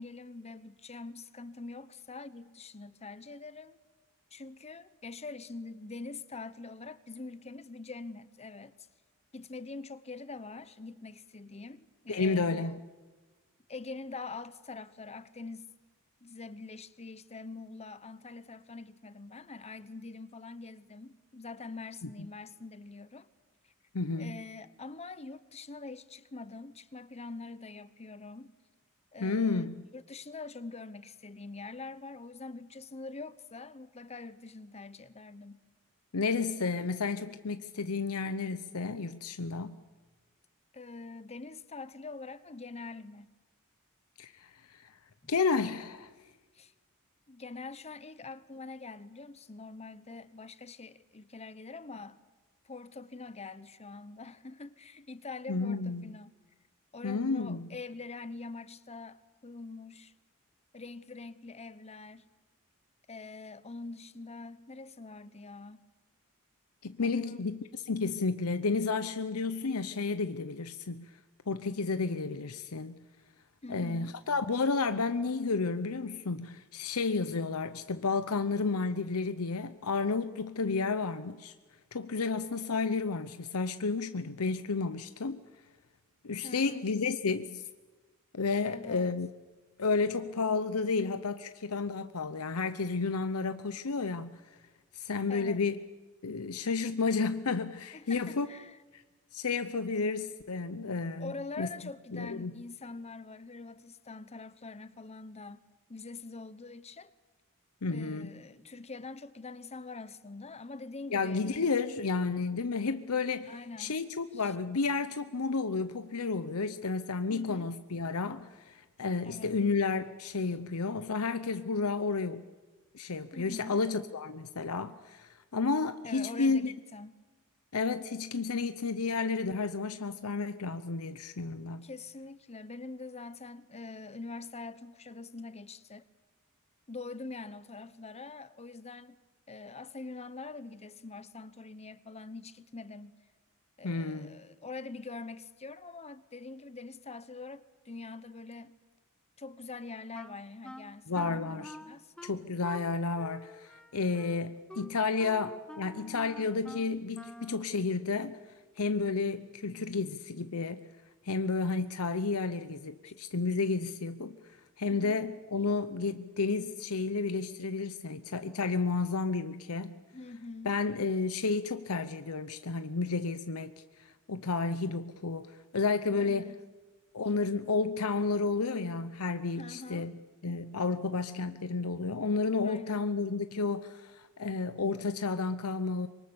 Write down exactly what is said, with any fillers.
gelim ve bütçem sıkıntım yoksa yurt dışını tercih ederim. Çünkü ya şöyle şimdi deniz tatili olarak bizim ülkemiz bir cennet. Evet. Gitmediğim çok yeri de var. Gitmek istediğim. Benim de Ee, öyle. Ege'nin daha alt tarafları Akdeniz'e birleştiği işte Muğla, Antalya taraflarına gitmedim ben. Yani Aydın, Dirim falan gezdim. Zaten Mersinliyim. Mersin'i de biliyorum. Hı hı. Ee, ama yurt dışına da hiç çıkmadım. Çıkma planları da yapıyorum. Ee, Hmm. Yurt dışında da çok görmek istediğim yerler var. O yüzden bütçe sınırı yoksa mutlaka yurt dışını tercih ederdim. Neresi? Mesela en çok gitmek istediğin yer neresi yurt dışında? Ee, deniz tatili olarak mı genel mi? Genel. Genel şu an ilk aklıma ne geldi biliyor musun? Normalde başka şey ülkeler gelir ama Portofino geldi şu anda. İtalya Hmm. Portofino. Oranın o Hmm. evleri hani yamaçta kurulmuş, renkli renkli evler. Ee, onun dışında neresi vardı ya? Gitmelik, Hmm, gitmelisin kesinlikle. Deniz aşığım diyorsun ya şeye de gidebilirsin. Portekiz'e de gidebilirsin. hı Ee, hı. hatta bu aralar ben neyi görüyorum biliyor musun? Şey yazıyorlar işte Balkanların Maldivleri diye. Arnavutluk'ta bir yer varmış. Çok güzel aslında sahilleri varmış. Mesela hiç duymuş muydun? Ben hiç duymamıştım. Üstelik Evet. vizesiz ve e, Evet. öyle çok pahalı da değil. Hatta Türkiye'den daha pahalı. Yani herkes Yunanlara koşuyor ya. Sen böyle Evet. bir e, şaşırtmaca yapıp şey yapabilirsin. E, Oralara da mesela çok giden insanlar var. Hırvatistan taraflarına falan da vizesiz olduğu için. hı hı. Ee, Türkiye'den çok giden insan var aslında. Ama dediğin Ya gibi gidilir yani değil mi? Hep böyle aynen. şey çok var. Böyle bir yer çok moda oluyor, popüler oluyor. İşte mesela Hı hı. Mykonos bir ara e, işte Evet. ünlüler şey yapıyor. Sonra herkes buraya oraya şey Hı yapıyor. İşte hı. Alaçatı var mesela. Ama Evet, oraya da hiçbir gittim. evet hiç kimsenin gitmediği yerlere de her zaman şans vermek lazım diye düşünüyorum ben. Kesinlikle. Benim de zaten e, üniversite hayatım Kuşadası'nda geçti. Doydum yani o taraflara. O yüzden e, aslında Yunanlara da bir gidesim var. Santorini'ye falan hiç gitmedim. Hmm. E, orayı da bir görmek istiyorum ama dediğim gibi deniz tatili olarak dünyada böyle çok güzel yerler var. Yani, yani Var saymakla var. bitmez. Çok güzel yerler var. Ee, İtalya, yani İtalya'daki bir- birçok şehirde hem böyle kültür gezisi gibi hem böyle hani tarihi yerleri gezip işte müze gezisi yapıp Hı hem hı. de onu ge- deniz şeyiyle birleştirebilirsin. İta- İtalya muazzam bir ülke. Hı hı. Ben e, şeyi çok tercih ediyorum işte hani müze gezmek, o tarihi doku. Özellikle böyle Evet. onların old town'ları oluyor ya her bir Hı hı. işte e, Avrupa başkentlerinde oluyor. Onların o old Aynen. town'larındaki o e, orta çağdan kalma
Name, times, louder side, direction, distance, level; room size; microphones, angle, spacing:
voice 1, 0.0-3.8 4.3-8.8 9.3-12.8 13.7-15.7 16.2-23.3 24.2-28.5 29.1-35.6 40.7-43.3 45.2-45.3 46.5-46.7 47.3-52.2 52.6-56.3 56.9-60.1 60.7-62.2 63.1-65.8 67.0-67.4 73.6-74.2 86.4-86.8 88.6-89.1 95.3-95.6 97.9-98.8 101.2-105.6 105.9-107.1 107.9-111.5 113.5-114.0 114.3-114.5 117.3-117.7 119.2-119.6 120.5-120.6 123.3-123.8 126.0-127.1 131.8-136.0 136.9-139.2 139.5-143.2 143.8-148.7 149.4-152.1 163.0-163.1 164.9-165.2 170.1-170.7 176.2-176.5 179.6-180.1 182.6-183.0, left 3 dB, 30° left, 1.0 m, -44 dB
voice 2, 12.1-12.8 23.9-24.4 29.2-29.8 36.1-39.8 44.2-44.9 45.3-46.1 55.5-56.1 57.0-57.7 66.8-67.6 67.9-71.1 71.5-73.0 73.7-81.5 81.9-85.4 86.2-87.6 88.3-89.3 89.8-94.3 94.9-95.8 96.2-98.5 98.9-99.0 99.3-101.7 102.1-102.5 107.8-108.3 111.1-113.5 113.8-122.4 122.9-126.7 127.7-131.9 143.8-144.3 151.1-151.8 152.2-158.4 158.8-160.9 161.2-170.0 170.6-173.7 174.0-176.5 177.1-180.1 180.4-186.1, left 4 dB, 80° left, 0.8 m, -31 dB
Wind instrument woodwind instrument, 150.1-157.7, left 1 dB, 5° left, 0.7 m, -48 dB
25.0 x 23.5 x 7.0 m
head